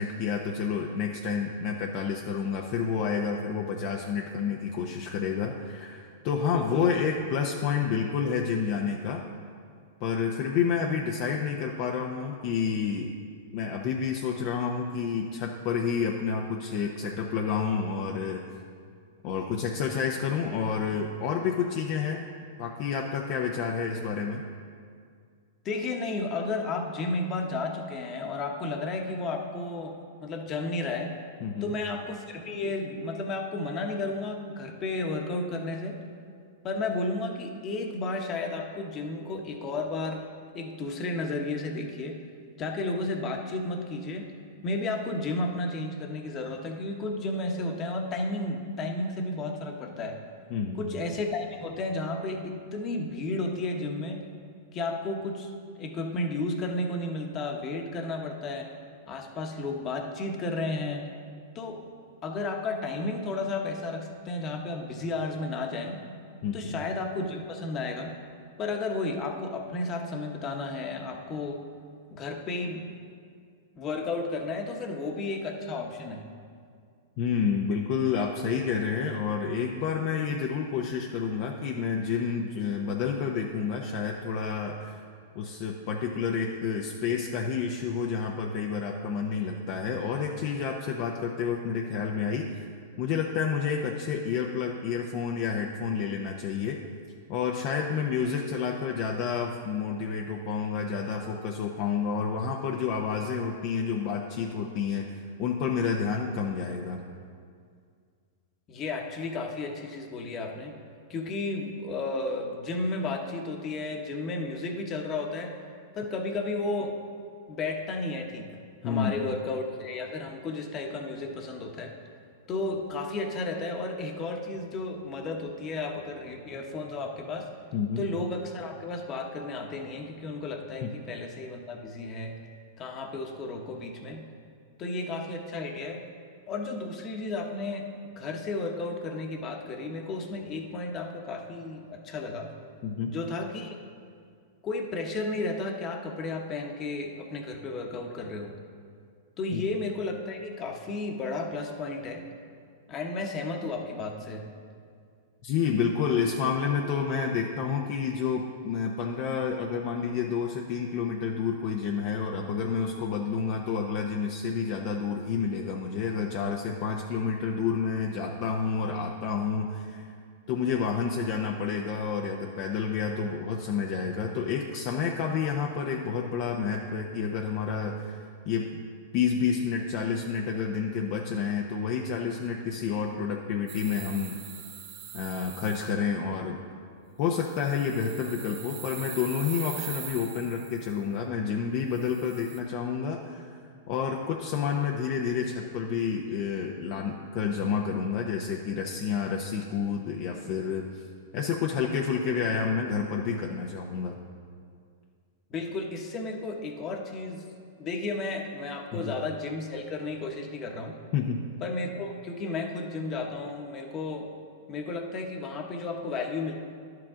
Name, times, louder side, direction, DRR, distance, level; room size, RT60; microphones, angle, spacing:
voice 1, 0.0-9.2 10.0-13.1 13.5-18.5 19.2-22.3 22.6-24.4 31.4-31.6 50.5-50.8 66.4-66.8 77.2-85.0 85.4-92.7 93.0-96.8 97.3-105.1 105.4-107.0 118.8-119.3 127.7-128.0 130.8-130.9 142.8-143.2 149.5-149.7 155.4-170.1 170.5-178.2 178.5-178.8 179.1-184.4 185.1-186.6 187.2-193.6 193.9-201.0 201.3-204.2 208.9-209.1 211.1-211.4, left 6 dB, 50° left, 1 dB, 0.7 m, -29 dB
voice 2, 6.5-6.9 25.6-29.9 30.2-31.1 31.6-36.0 36.6-40.2 40.5-42.2 42.6-44.2 44.6-50.2 50.8-54.2 54.7-55.5 55.8-58.7 59.1-61.0 61.5-61.8 62.2-66.0 66.5-68.1 68.6-71.6 72.1-72.8 73.8-76.2 108.7-110.7 111.1-115.5 115.9-116.9 117.5-118.5 118.8-121.9 122.5-127.5 128.0-132.3 132.8-134.2 134.8-136.0 136.5-142.5 143.1-143.8 144.6-148.5 149.4-152.2 152.9-154.4 205.5-207.4 207.8-211.0 211.6-214.3 214.7-216.5, left 2 dB, 30° left, 3 dB, 1.1 m, -33 dB
sound 1, 183.7-185.9 187.4-190.9 191.9-192.6, right 10 dB, 45° right, 1.1 m, -42 dB
10.5 x 7.7 x 3.7 m, 2.2 s
hypercardioid pair, 130°, 0 cm